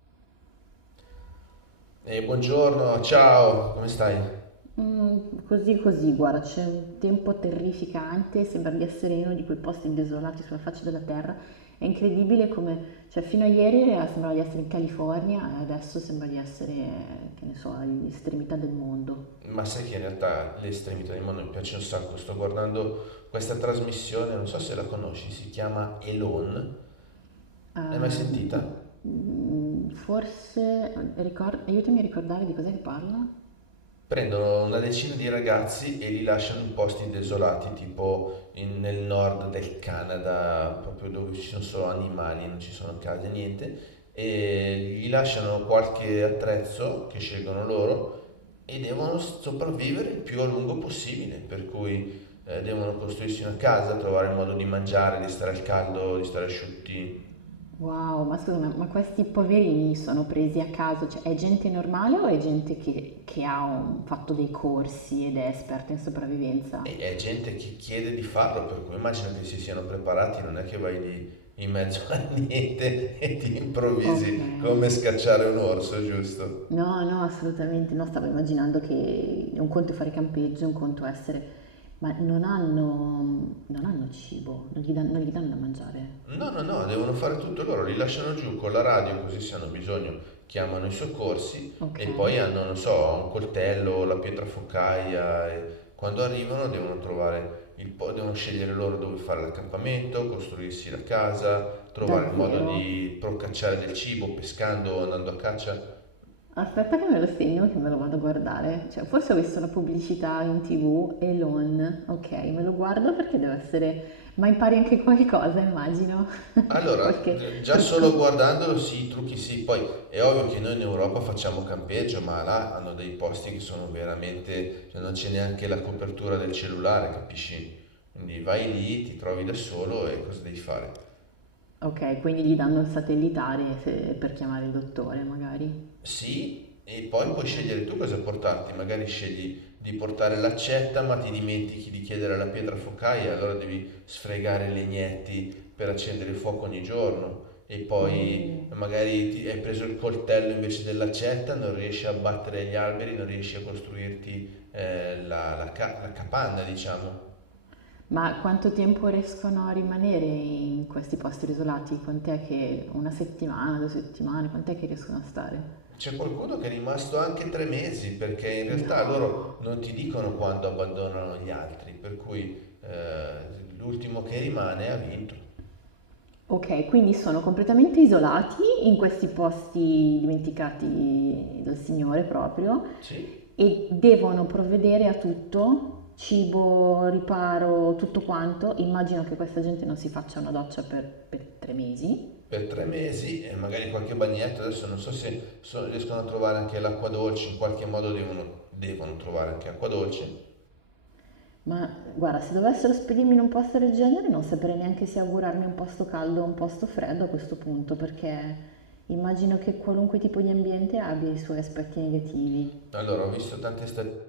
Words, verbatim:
Ehi, buongiorno, ciao, come stai? Mm, così così, guarda, c'è un tempo terrificante, sembra di essere in uno di quei posti desolati sulla faccia della terra. È incredibile come, cioè fino a ieri eh, sembrava di essere in California e adesso sembra di essere, eh, che ne so, all'estremità del mondo. Ma sai che in realtà le estremità del mondo mi piace un sacco, sto guardando questa trasmissione, non so se la conosci, si chiama Elon, l'hai mai Ah, sentita? mm, forse, ricor- aiutami a ricordare di cos'è che parla? Prendono una decina di ragazzi e li lasciano in posti desolati, tipo in- nel nord del Canada, proprio dove ci sono solo animali, non ci sono case, niente, e gli lasciano qualche attrezzo che scelgono loro e devono sopravvivere il più a lungo possibile, per cui eh, devono costruirsi una casa, trovare il modo di mangiare, di stare al caldo, di stare asciutti. Wow, ma scusa, ma, ma questi poverini sono presi a caso? Cioè, è gente normale o è gente che, che ha un- fatto dei corsi ed è esperta in sopravvivenza? E è gente che chiede di farlo, per cui immagino che si siano preparati, non è che vai lì in mezzo a niente e ti Ok. improvvisi come scacciare un orso, giusto? No, no, assolutamente no, stavo immaginando che un conto è fare campeggio, un conto è essere... Ma non hanno, non hanno cibo, non gli dan- non gli danno da mangiare. No, no, no, devono fare tutto loro, li lasciano giù con la radio così se hanno bisogno chiamano i soccorsi Ok. e poi hanno, non so, un coltello, la pietra focaia e quando arrivano devono trovare il po- devono scegliere loro dove fare l'accampamento, costruirsi la casa, trovare il modo Davvero? di procacciare del cibo pescando o andando a caccia. Aspetta che me lo segno, che me lo vado a guardare. Cioè, forse ho visto la pubblicità in T V, Elon. Ok, me lo guardo perché deve essere... Ma impari anche qualcosa, immagino. Allora, Qualche eh, già solo trucco. guardandolo, sì, i trucchi sì, poi è ovvio che noi in Europa facciamo campeggio, ma là hanno dei posti che sono veramente, cioè non c'è neanche la copertura del cellulare, capisci? Quindi vai lì, ti trovi da solo e cosa devi fare? Ok, quindi gli danno il satellitare se- per chiamare il dottore, magari. Sì, e poi puoi Ok. scegliere tu cosa portarti, magari scegli di portare l'accetta, ma ti dimentichi di chiedere la pietra focaia, allora devi sfregare i legnetti per accendere il fuoco ogni giorno. E poi Oh. magari ti- hai preso il coltello invece dell'accetta, non riesci a battere gli alberi, non riesci a costruirti eh, la, la ca- la capanna, diciamo. Ma quanto tempo riescono a rimanere in questi posti isolati? Quant'è che... Una settimana, due settimane? Quant'è che riescono a stare? C'è qualcuno che è rimasto anche tre mesi perché in realtà loro No. non ti dicono quando abbandonano gli altri, per cui eh, l'ultimo che rimane ha vinto. Ok, quindi sono completamente isolati in questi posti dimenticati dal Signore proprio Sì? e devono provvedere a tutto, cibo, riparo, tutto quanto. Immagino che questa gente non si faccia una doccia per, per tre mesi. Per tre mesi e magari qualche bagnetto, adesso non so se so- riescono a trovare anche l'acqua dolce, in qualche modo devono, devono trovare anche acqua dolce. Ma guarda, se dovessero spedirmi in un posto del genere non saprei neanche se augurarmi un posto caldo o un posto freddo a questo punto, perché immagino che qualunque tipo di ambiente abbia i suoi aspetti negativi. Allora, ho visto tante statistiche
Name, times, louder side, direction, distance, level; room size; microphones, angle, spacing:
voice 1, 2.0-4.3 19.4-26.7 27.9-28.7 34.1-48.2 48.7-57.1 66.8-71.2 71.6-76.6 86.2-97.5 97.8-105.9 116.7-127.7 128.1-130.9 136.0-136.5 136.9-147.4 147.7-148.5 148.7-154.4 154.7-157.2 165.9-172.5 172.8-175.4 183.0-183.3 192.5-200.3 212.9-214.0, right 1 dB, 35° right, 7.5 m, -27 dB
voice 2, 4.8-19.2 27.7-28.7 29.0-33.4 53.7-54.0 56.0-56.1 57.1-66.9 74.0-75.0 76.7-86.1 86.5-86.6 91.8-92.4 102.0-103.0 106.6-118.3 131.8-135.8 137.2-137.8 148.0-148.7 158.1-165.7 168.7-169.5 176.5-192.3 201.7-208.7 209.1-212.8, right 4 dB, 55° right, 2.2 m, -25 dB
24.5 x 24.0 x 9.8 m
omnidirectional pair, 1.3 m